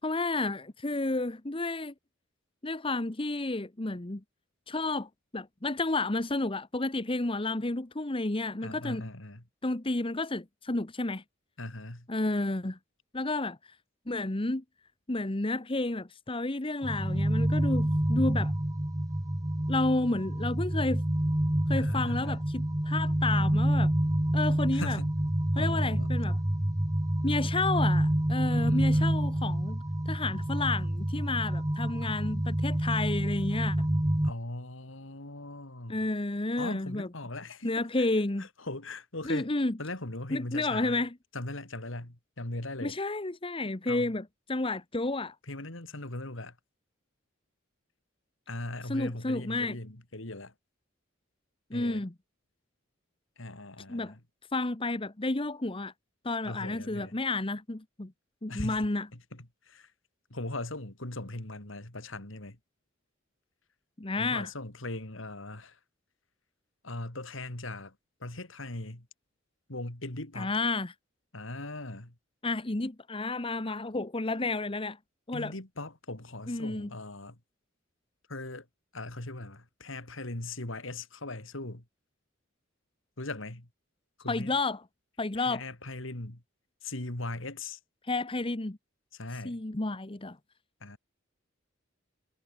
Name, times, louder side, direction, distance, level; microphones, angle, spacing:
voice 1, 0.0-1.9 2.6-4.2 4.7-9.1 9.6-11.2 12.1-12.8 13.1-13.6 14.1-14.6 15.1-18.5 19.7-21.0 21.7-23.9 24.3-25.0 25.6-26.4 27.2-33.9 35.9-37.1 37.6-38.5 39.2-39.8 40.3-41.2 42.8-45.3 48.9-49.8 51.7-52.1 53.9-54.1 54.5-55.9 56.2-58.1 58.4-59.1 64.0-64.5 70.3-70.9 72.4-75.0 75.3-75.5 76.5-76.9 84.3-84.8 85.2-85.6 88.0-88.8 89.4-90.4, left 2 dB, 25° left, 1.1 m, -31 dB
voice 2, 8.6-9.4 11.6-12.1 21.7-22.4 24.7-25.1 25.6-26.1 28.4-29.2 32.0-32.1 34.2-36.1 36.6-38.1 38.6-39.5 39.8-41.0 41.3-43.0 43.9-44.1 45.5-46.5 48.5-50.5 51.7-52.0 53.4-54.2 56.4-57.2 58.5-58.9 59.3-59.9 60.3-62.6 64.2-65.8 66.8-67.9 68.2-69.1 69.7-70.5 71.3-72.1 75.3-77.4 78.3-78.7 78.9-81.8 83.2-83.7 84.2-84.6 85.3-86.4 86.8-87.8 89.1-89.6 90.8-91.0, left 2 dB, 70° left, 3.2 m, -39 dB
sound 1, 16.8-34.3, right 1 dB, 15° right, 1.0 m, -28 dB
head